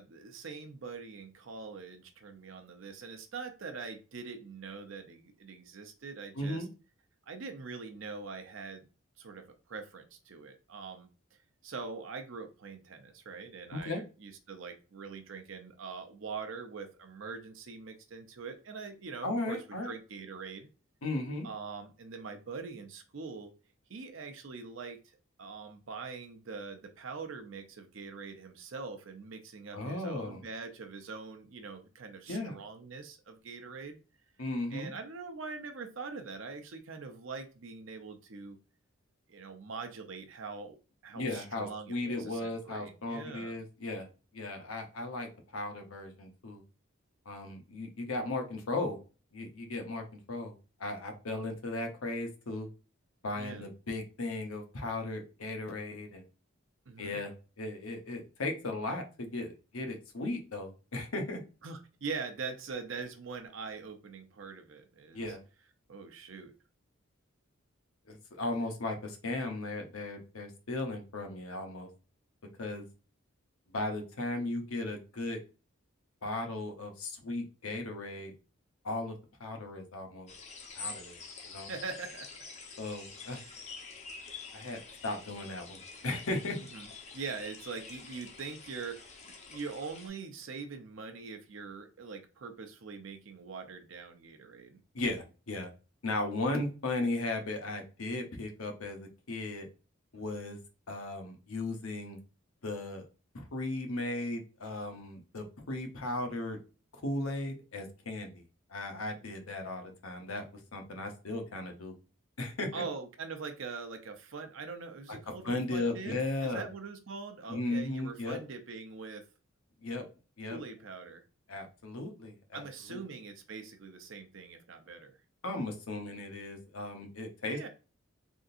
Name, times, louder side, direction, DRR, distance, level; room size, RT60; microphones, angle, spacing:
voice 1, 0.0-6.7 7.3-8.8 9.2-11.1 11.6-20.7 21.4-23.5 23.9-25.0 25.4-34.0 34.7-38.6 39.3-40.8 41.0-43.6 53.4-53.7 56.9-57.2 61.6-65.4 65.9-66.5 81.7-82.3 83.2-83.5 86.6-94.8 112.7-116.1 116.4-119.2 120.5-121.2 122.5-125.2 127.5-127.7, right 4 dB, 65° right, 6 dB, 0.6 m, -43 dB
voice 2, 6.3-6.7 13.7-14.0 19.2-19.9 21.0-21.5 29.7-30.4 32.3-32.5 34.4-34.9 41.1-44.1 44.3-46.6 47.3-49.0 49.3-50.5 50.8-52.7 53.2-56.2 57.0-61.4 65.1-65.4 68.1-71.9 72.6-72.8 73.7-75.4 76.2-78.3 78.8-80.3 80.7-81.7 82.8-83.4 84.5-86.6 94.9-95.7 96.0-99.7 100.1-100.6 100.9-102.2 102.6-103.0 103.3-106.6 106.9-108.4 108.7-110.5 110.7-111.9 112.4-112.8 115.1-115.2 115.4-116.6 117.5-118.4 119.8-120.0 120.4-120.6 121.5-122.6 122.9-123.0 125.4-127.7, left 2 dB, 85° left, 4 dB, 0.9 m, -36 dB
sound 1, 80.3-90.1, left 4 dB, 30° left, 0.6 m, -47 dB
3.6 x 2.7 x 2.4 m, 0.33 s
head